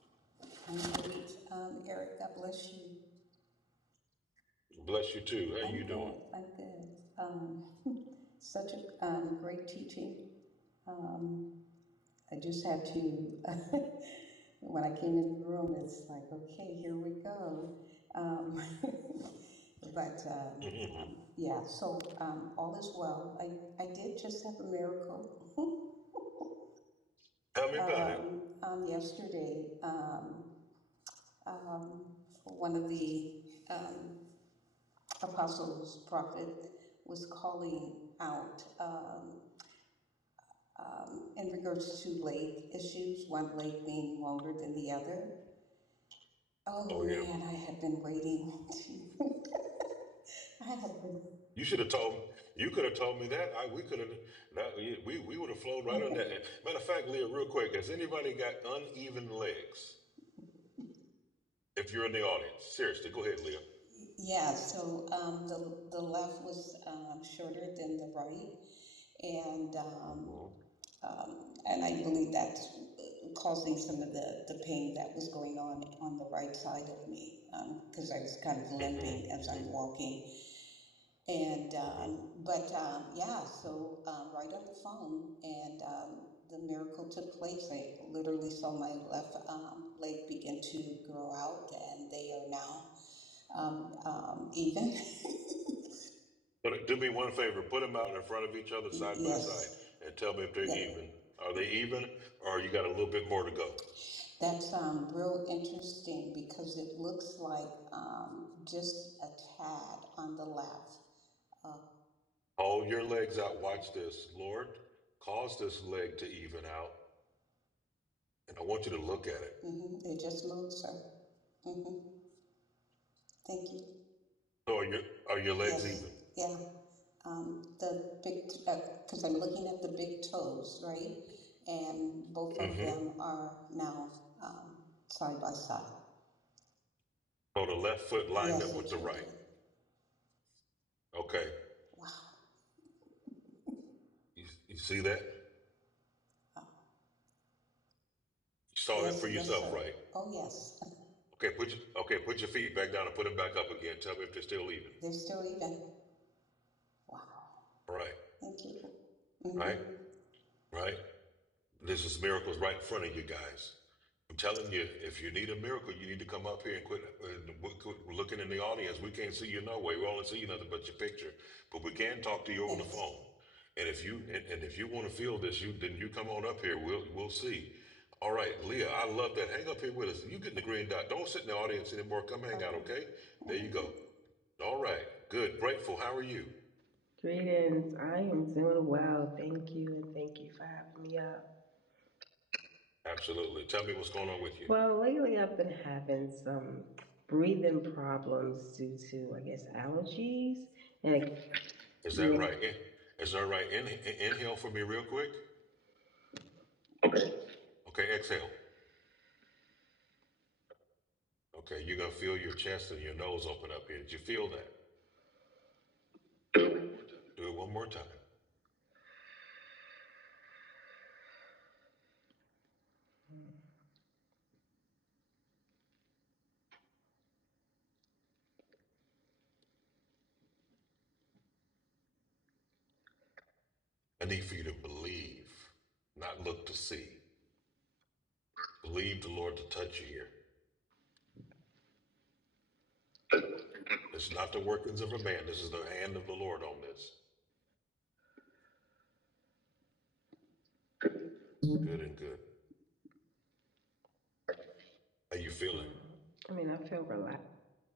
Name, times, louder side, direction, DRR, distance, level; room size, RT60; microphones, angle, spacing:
voice 1, 0.4-2.9 5.6-6.9 7.2-8.0 8.4-10.2 10.9-11.4 12.3-25.2 25.6-25.7 26.1-26.5 27.7-28.4 28.6-30.5 31.5-32.1 32.5-34.1 35.1-36.5 36.8-37.9 38.2-39.8 40.8-45.3 46.7-49.9 50.3-51.2 55.9-56.0 60.4-60.5 60.8-60.9 63.9-70.3 71.0-96.1 98.9-99.7 100.6-100.8 103.9-111.0 111.6-111.8 119.6-121.0 121.6-122.0 123.4-123.8 125.6-126.0 126.4-126.6 127.2-128.8 129.1-134.1 134.4-134.8 135.1-135.9 138.3-139.3 142.0-142.3 143.2-143.3 143.7-143.8 146.6-146.7 149.0-149.8 150.1-150.9 155.0-155.7 157.1-157.6 158.4-158.8 159.4-159.8 172.7-173.0 182.5-182.6 183.4-183.9, equal, 30° right, 4 dB, 3.6 m, -41 dB
voice 2, 4.7-6.1 20.6-21.1 27.5-28.2 46.9-47.3 51.6-59.9 61.8-63.6 70.1-70.5 78.8-79.6 82.0-82.1 96.6-99.7 100.0-101.0 101.4-103.8 112.6-114.7 115.2-116.9 118.6-119.5 124.7-126.0 131.3-131.4 132.6-133.0 137.5-139.2 141.1-141.5 144.4-145.2 148.8-149.9 151.4-154.9 157.9-158.1 159.6-159.8 160.7-161.0 161.8-163.7 164.4-173.1 173.4-183.9 184.6-186.5 193.0-194.7 202.0-202.7 203.2-205.3 207.9-208.5 211.5-214.7 217.4-218.2 234.2-235.7 236.2-237.1 238.8-240.3 244.1-247.1 251.9-252.4 255.3-255.9, equal, 10° right, 3 dB, 2.1 m, -39 dB
voice 3, 187.2-191.4 194.7-196.8 197.3-201.7 202.1-202.4 206.3-206.4 207.0-207.6 216.5-217.0 219.1-221.5 223.3-223.5 238.6-238.7 243.3-244.0 251.0-251.8 255.7-255.9 256.5-257.4, right 1 dB, 60° right, 7 dB, 2.2 m, -35 dB
28.5 x 18.0 x 9.6 m, 1.1 s
head